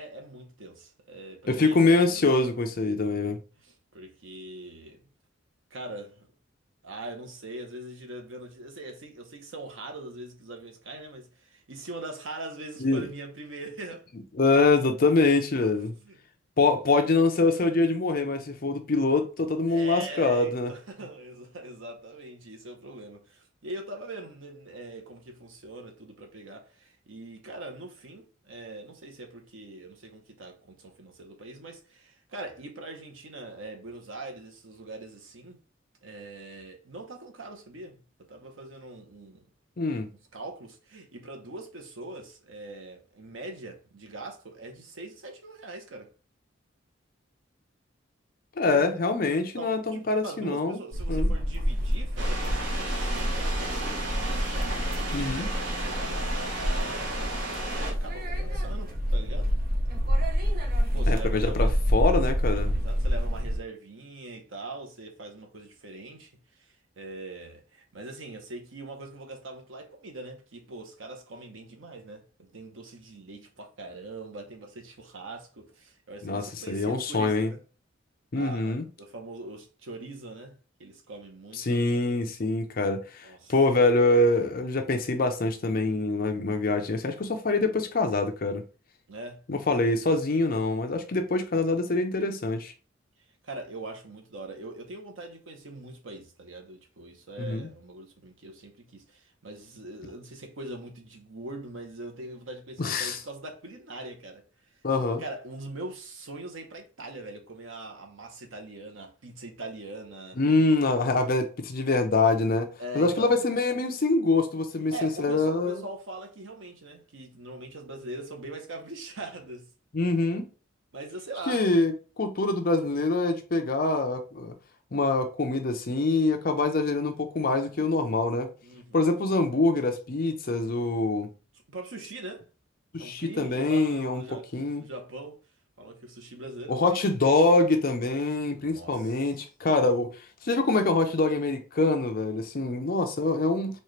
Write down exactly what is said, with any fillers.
é, é muito tenso. É, pra Eu mim, fico meio ansioso com isso aí também, né? porque, cara, ah, eu não sei, às vezes a gente vê notícias. Eu sei, eu sei, eu sei que são raras as vezes que os aviões caem, né? Mas e se uma das raras vezes for a E- minha primeira? É, exatamente, velho. Po- Pode não ser o seu dia de morrer, mas se for do piloto, tá todo mundo lascado, É, então, né? exa- exatamente, isso é o problema. E aí eu tava vendo né, é, como que funciona tudo pra pegar. E, cara, no fim, é, não sei se é porque, eu não sei como que tá a condição financeira do país, mas, cara, ir pra Argentina, é, Buenos Aires, esses lugares assim, é, não tá tão caro, sabia? Eu tava fazendo um- um- Hum, uns cálculos e pra duas pessoas, é, em média de gasto, é de seis a sete mil reais, cara. é, realmente não é Então, tão tipo, caro pra assim, duas não. pessoas, se você for Hum, dividir, uhum. acaba compensando, tá ligado? Pô, você É, pra leva, viajar pra fora, né, cara? exato, você leva uma reservinha e tal, você faz uma coisa diferente. É, mas assim, eu sei que uma coisa que eu vou gastar muito lá é comida, né? Porque, pô, os caras comem bem demais, né? Tem doce de leite pra caramba, tem bastante churrasco. Eu acho que você vai ser Nossa, isso aí é um conhecido por sonho, isso, né? hein? Ah, Uhum. o famoso o chorizo, né? Que eles comem muito. Sim, sim, cara. Pô, Nossa. velho, eu já pensei bastante também em uma, uma viagem assim. Acho que eu só faria depois de casado, cara. Né? Como eu falei, sozinho não, mas acho que depois de casado seria interessante. Cara, eu acho muito da hora. Eu, eu tenho vontade de conhecer muitos países, tá ligado? Tipo, isso é Uhum. uma coisa sobre mim que eu sempre quis. Mas eh, eu não sei se é coisa muito de gordo, mas eu tenho vontade de conhecer os países por causa da culinária, cara. Aham. Cara, um dos meus sonhos é ir pra Itália, velho. Comer a, a massa italiana, a pizza italiana. Hum, a, a pizza de verdade, né? Mas É, acho que ela vai então. ser meio, meio sem gosto, vou ser bem É, o pessoal, o sincero. pessoal fala que realmente, né? Que normalmente as brasileiras são bem mais caprichadas. Uhum. Mas eu sei Acho lá. que cultura do brasileiro é de pegar uh, uma comida assim e acabar exagerando um pouco mais do que o normal, né? Por Uhum. exemplo, os hambúrgueres, as pizzas, o O próprio sushi, né? São sushi críticos lá também, é no, no, um Ja- no pouquinho. Japão. Falam que o sushi brasileiro O não hot tem. dog também, Nossa. principalmente. Cara, o... você já viu como é que é o hot dog americano, velho? Assim, nossa, é um,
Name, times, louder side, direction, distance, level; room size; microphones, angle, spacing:
voice 1, 0.0-2.2 3.6-5.0 5.7-6.3 6.8-14.1 15.8-16.2 19.7-35.6 36.0-38.0 38.3-39.4 40.1-46.1 48.6-48.9 49.6-57.0 57.7-59.5 60.9-61.7 62.7-77.6 78.3-81.7 83.2-83.5 89.1-89.4 93.4-104.4 105.2-110.4 112.8-113.4 114.9-119.7 120.9-121.7 128.6-129.0 131.7-132.4 133.0-135.4 135.8-137.1 138.5-139.3, right 2 dB, 90° right, 0.9 m, -42 dB
voice 2, 1.5-3.4 12.8-13.1 14.4-15.9 16.6-20.7 39.8-40.1 48.6-50.8 51.1-51.3 55.1-55.5 61.1-62.7 76.2-77.5 78.3-78.8 81.6-88.6 89.5-92.7 97.4-97.7 102.8-103.2 104.8-105.2 110.4-115.8 119.9-120.5 121.5-124.5 124.9-128.5 128.9-131.3 132.9-134.2 134.5-134.8 136.7-140.1 140.4-143.8, left 3 dB, 45° left, 0.6 m, -25 dB
sound 1, 50.9-63.6, equal, 50° right, 0.7 m, -27 dB
sound 2, 52.2-57.9, right 2 dB, 70° right, 1.2 m, -34 dB
4.3 x 2.4 x 3.2 m
head